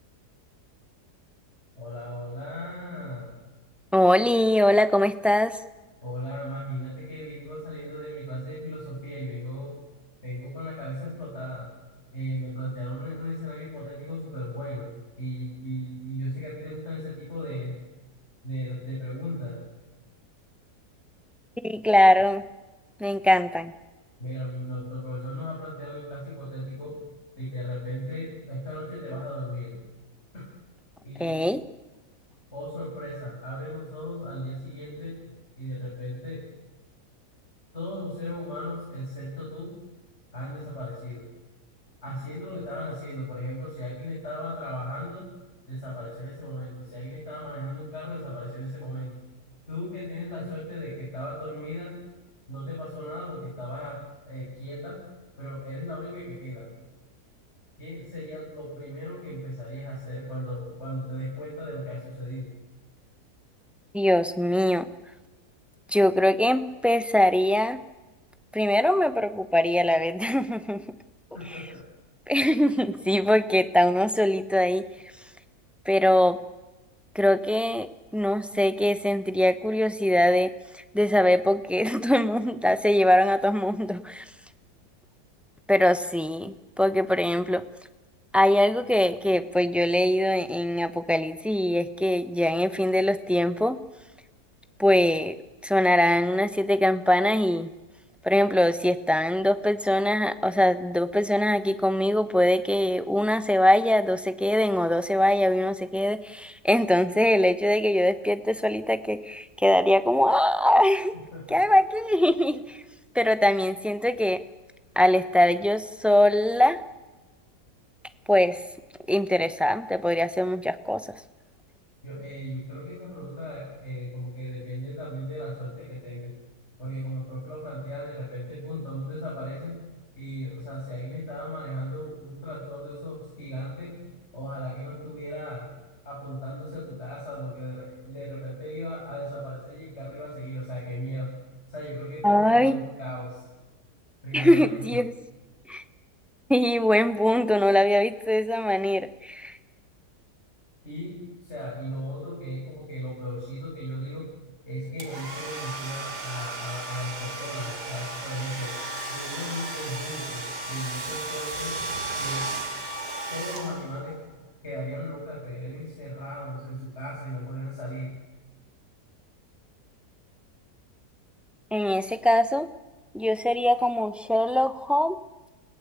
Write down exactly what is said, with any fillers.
Oli, hola, ¿cómo estás? Hola, imagínate que vengo saliendo de mi clase de filosofía y vengo, vengo con la cabeza explotada. Eh, me plantearon un, un escenario hipotético súper bueno y, y, y yo sé que a ti te gustan ese tipo de, de, de preguntas. Sí, claro, me encantan. Mira, nuestro profesor nos ha planteado en clase hipotético de que de repente esta noche te vas a dormir y, Ok. oh sorpresa, abres los ojos al día siguiente y de repente todos los seres humanos, excepto tú, han desaparecido. Haciendo lo que estaban haciendo. Por ejemplo, si alguien estaba trabajando, desapareció en ese momento. Si alguien estaba manejando un carro, desapareció en ese momento. Tú que tienes la suerte de que estabas dormida, no te pasó nada porque estabas eh, quieta, pero eres la única que queda. ¿Qué sería lo primero que empezarías a hacer cuando, cuando te des cuenta de lo que ha sucedido? Dios mío, yo creo que empezaría, primero me preocuparía, la verdad. Sí, porque está uno solito ahí, pero creo que, no sé, que sentiría curiosidad de, de saber por qué todo el mundo, se llevaron a todo el mundo. Pero sí, porque por ejemplo, hay algo que, que pues yo he leído en, en Apocalipsis y es que ya en el fin de los tiempos, pues sonarán unas siete campanas y, por ejemplo, si están dos personas, o sea, dos personas aquí conmigo, puede que una se vaya, dos se queden, o dos se vaya y uno se quede. Entonces el hecho de que yo despierte solita que quedaría como, ¡ah! ¿Qué hago aquí? Pero también siento que al estar yo sola, pues interesante, podría hacer muchas cosas. Yo, eh, yo creo que esta pregunta eh, como que depende también de la suerte que tengas, porque como el propio lo plantea, de repente, pum, todos desaparecen y, o sea, si alguien estaba manejando un tractor de esos gigantes, ojalá que no estuviera apuntándose a tu casa, porque de, re- de repente iba a desaparecer y el carro iba a seguir, o sea, qué miedo. O sea, yo creo que todo sería un Ay, caos. Primero, Dios. Y buen punto, no la había visto de esa manera. y, o sea, y lo otro que es como que lo peorcito que yo digo es que él solo menciona a, a, a las personas. O sea, por ejemplo, si hubo un conjunto y dice entonces que todos los animales quedarían locos, quedarían encerrados en su casa y no podrían salir. En ese caso, yo sería como Sherlock Holmes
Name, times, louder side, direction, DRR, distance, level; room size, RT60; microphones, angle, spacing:
voice 1, 1.8-3.4 6.0-9.8 10.2-11.7 12.1-17.8 18.4-19.7 24.2-27.1 27.4-29.8 30.3-30.5 31.0-31.4 32.5-35.3 35.6-36.5 37.7-39.8 40.3-41.3 42.0-45.3 45.7-49.2 49.7-52.0 52.5-55.1 55.4-56.7 57.8-62.5 71.3-71.8 111.3-111.7 122.0-126.3 126.8-129.8 130.2-134.1 134.3-135.8 136.0-141.4 141.7-143.5 144.2-145.0 150.8-154.3 154.6-158.8 159.1-161.8 162.2-162.6 163.3-164.2 164.6-168.2, equal, 40° left, -4 dB, 7.6 m, -36 dB
voice 2, 3.9-5.6 21.6-22.4 23.0-23.7 31.2-31.6 63.9-64.9 65.9-67.8 68.5-70.8 72.3-74.8 75.8-76.4 77.1-77.9 78.1-80.5 80.9-84.2 85.7-87.6 88.3-93.8 94.8-95.3 95.6-97.7 98.2-111.1 111.5-112.8 113.1-114.4 115.0-116.8 118.3-118.6 119.1-121.1 142.2-142.8 144.3-145.1 145.7-145.8 146.5-149.5 171.7-172.7 173.1-175.2, left 1 dB, ahead, 10 dB, 0.8 m, -22 dB
Domestic sounds home sounds, 155.0-164.2, right 2 dB, 80° right, 3.8 m, -34 dB
29.5 x 18.0 x 8.5 m, 1.1 s
omnidirectional pair, 1.8 m